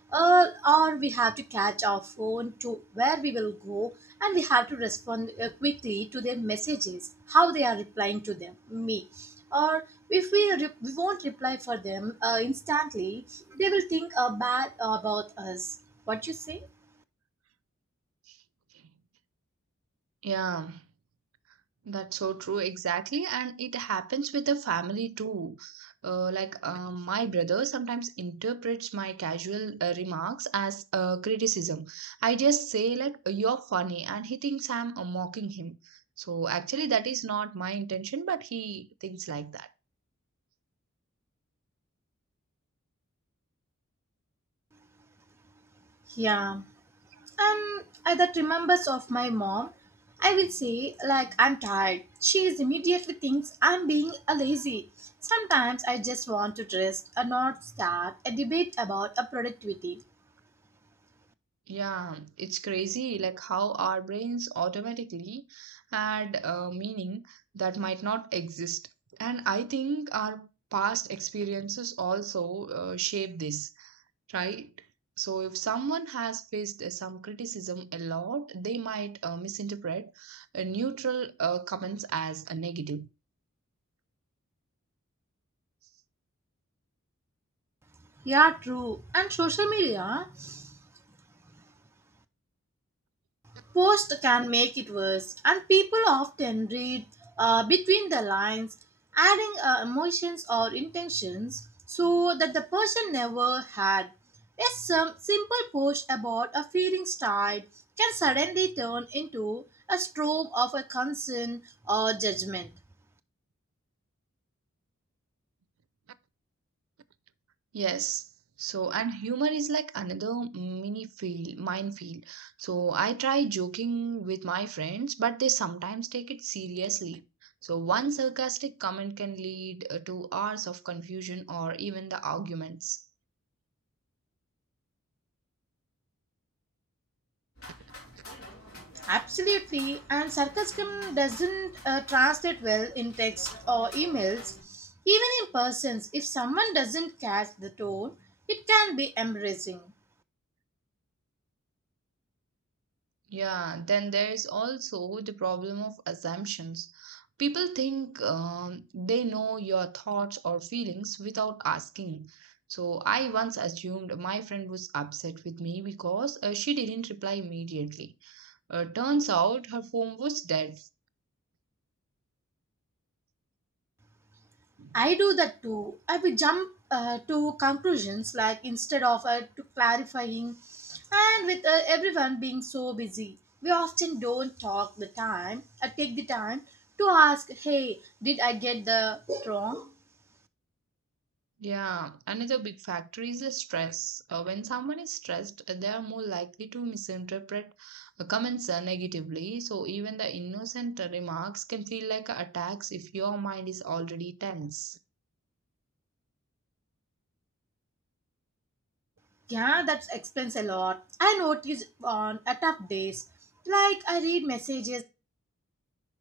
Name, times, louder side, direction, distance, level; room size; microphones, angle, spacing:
voice 1, 0.1-3.9 4.2-7.0 7.3-15.8 16.1-16.7 46.1-46.7 47.4-49.7 50.2-60.0 88.3-90.8 93.7-97.0 97.4-98.7 99.1-104.1 104.6-107.6 108.0-109.6 109.9-111.6 111.9-112.7 139.1-148.1 148.5-149.8 174.9-179.5 179.8-183.3 183.6-186.6 187.0-189.9 209.5-213.2 213.7-215.0, right 3 dB, 10° right, 0.4 m, -27 dB
voice 2, 20.2-20.8 21.9-35.8 36.2-39.7 61.7-68.9 69.2-73.9 74.3-74.7 75.2-83.1 117.7-118.2 118.6-127.2 127.6-133.0 153.3-162.3 162.7-170.8 174.8-175.0 191.6-205.0, right 6 dB, 70° right, 0.5 m, -31 dB
sound 1, 137.6-144.6, left 1 dB, 80° left, 3.2 m, -46 dB
10.5 x 4.6 x 3.2 m
head